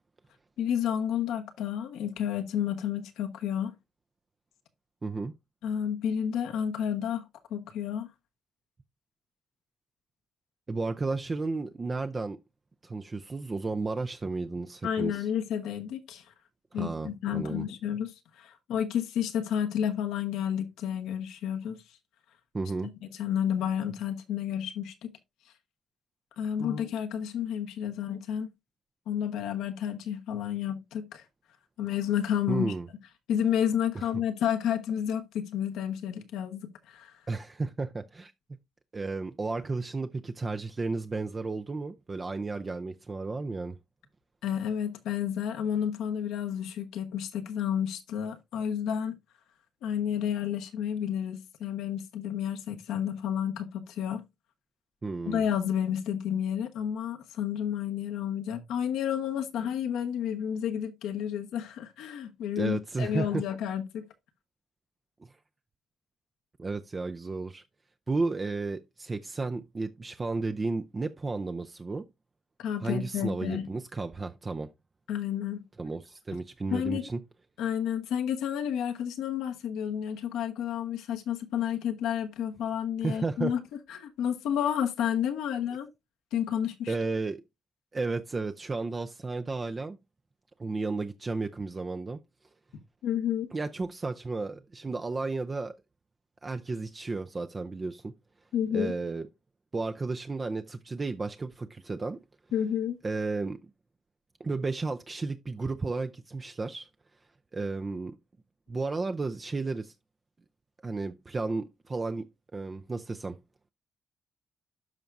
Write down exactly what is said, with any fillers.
Biri Zonguldak'ta ilköğretim matematik okuyor. Hı hı. Ee, Biri de Ankara'da hukuk okuyor. E bu arkadaşların nereden tanışıyorsunuz? O zaman Maraş'ta mıydınız Aynen hepiniz? lisedeydik. Ha, Liseden anladım. tanışıyoruz. O ikisi işte tatile falan geldikçe görüşüyoruz. Hı İşte hı. geçenlerde bayram tatilinde görüşmüştük. Ee, Buradaki arkadaşım hemşire zaten. Onunla beraber tercih falan yaptık. O mezuna Hı. kalmamıştı. Bizim mezuna kalmaya takatimiz yoktu. İkimiz de hemşirelik yazdık. E, o arkadaşınla peki tercihleriniz benzer oldu mu? Böyle aynı yer gelme ihtimali var mı yani? Ee, evet benzer ama onun puanı biraz düşük. yetmiş sekiz almıştı. O yüzden aynı yere yerleşemeyebiliriz. Yani benim istediğim yer seksende falan kapatıyor. O da Hı. yazdı benim istediğim yeri ama sanırım aynı yer olmayacak. Aynı yer olmaması daha iyi bence birbirimize gidip geliriz. Birbirimizi Evet. seviyor olacak artık. Evet ya, güzel olur. Bu e, seksen yetmiş falan dediğin ne puanlaması bu? Hangi sınava K P S S. girdiniz? Kab ha, tamam. Aynen. Tamam, o sistemi hiç Sen bilmediğim ge- için. Aynen. Sen geçenlerde bir arkadaşından bahsediyordun ya. Çok alkol almış, saçma sapan hareketler yapıyor falan diye. Nasıl o? Hastanede mi hala? Dün konuşmuştuk. E, evet evet, şu anda hastanede hala. Onun yanına gideceğim yakın bir zamanda. Hı hı. Ya çok saçma. Şimdi Alanya'da herkes içiyor zaten, biliyorsun. Hı hı. E, bu arkadaşım da hani tıpçı değil, başka bir fakülteden. Hı hı. E, böyle beş altı kişilik bir grup olarak gitmişler. E, bu aralarda şeyleri, hani plan falan, e, nasıl desem,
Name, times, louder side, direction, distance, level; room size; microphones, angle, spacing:
voice 1, 0.6-3.7 5.6-7.2 7.5-8.1 14.8-16.2 16.7-21.8 23.2-25.1 26.4-28.5 29.1-31.2 31.8-32.7 33.3-37.1 44.4-49.2 49.8-54.2 55.3-64.1 72.6-73.7 75.1-75.6 76.7-77.1 77.6-83.6 83.9-85.9 86.3-86.9 93.0-93.5 98.5-98.9 102.5-103.0, left 9 dB, 85° left, 1.1 m, -31 dB
voice 2, 5.0-5.3 10.7-12.4 12.8-15.3 16.7-17.7 22.5-22.9 32.5-32.9 33.9-34.0 37.3-38.3 38.9-43.8 55.0-55.4 62.6-63.5 65.2-65.3 66.6-67.6 68.1-72.0 72.8-74.7 75.8-77.2 83.0-83.6 86.9-87.4 87.9-90.0 90.6-92.2 93.5-95.7 96.4-98.1 98.7-99.3 99.7-102.2 103.0-103.7 104.4-106.9 107.5-108.2 108.7-109.9 110.8-112.3 112.5-113.4, right 3 dB, 30° right, 0.5 m, -33 dB
12.5 x 4.6 x 2.5 m
cardioid pair, 90°, 0 cm